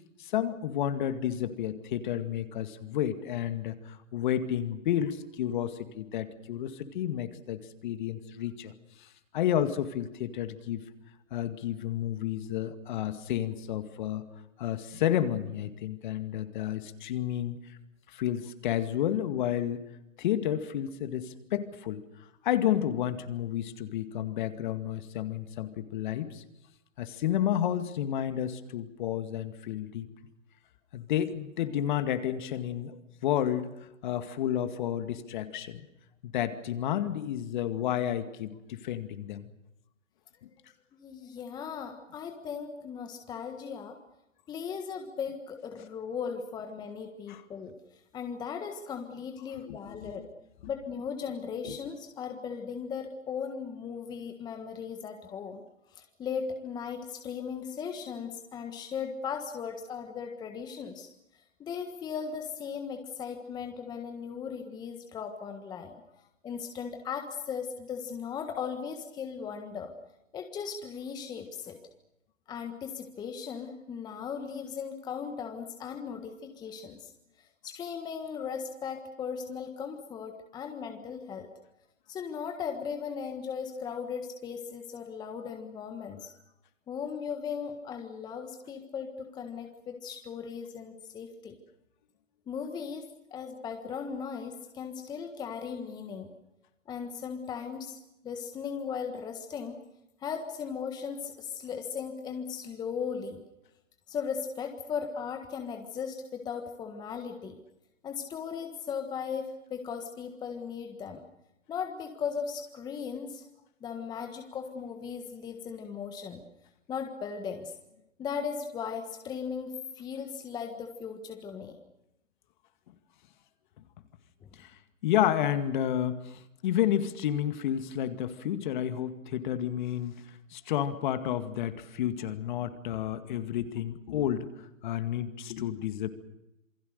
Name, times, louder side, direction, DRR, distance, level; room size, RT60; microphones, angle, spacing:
voice 1, 0.2-8.7 9.3-10.8 11.3-14.2 14.6-17.6 18.1-19.8 20.2-22.0 22.4-26.4 27.0-30.1 30.9-33.7 34.0-35.8 36.2-39.5 47.3-47.4 49.7-50.3 51.6-51.8 124.6-124.7 125.0-130.2 130.5-136.1, left 11 dB, 40° left, 10 dB, 2.1 m, -31 dB
voice 2, 40.9-44.0 44.5-47.8 48.1-50.3 50.7-55.6 55.9-61.1 61.6-65.9 66.4-69.9 70.3-71.8 72.5-77.1 77.6-81.5 82.1-86.3 86.9-91.6 92.5-96.3 96.9-98.0 98.2-99.8 100.2-103.4 104.1-107.6 108.0-111.2 111.7-113.4 113.8-116.4 116.9-117.7 118.2-121.8 124.4-124.5, left 6 dB, 10° left, 5 dB, 1.5 m, -37 dB
27.5 x 22.0 x 6.7 m, 0.86 s
hypercardioid pair, 145°, 39 cm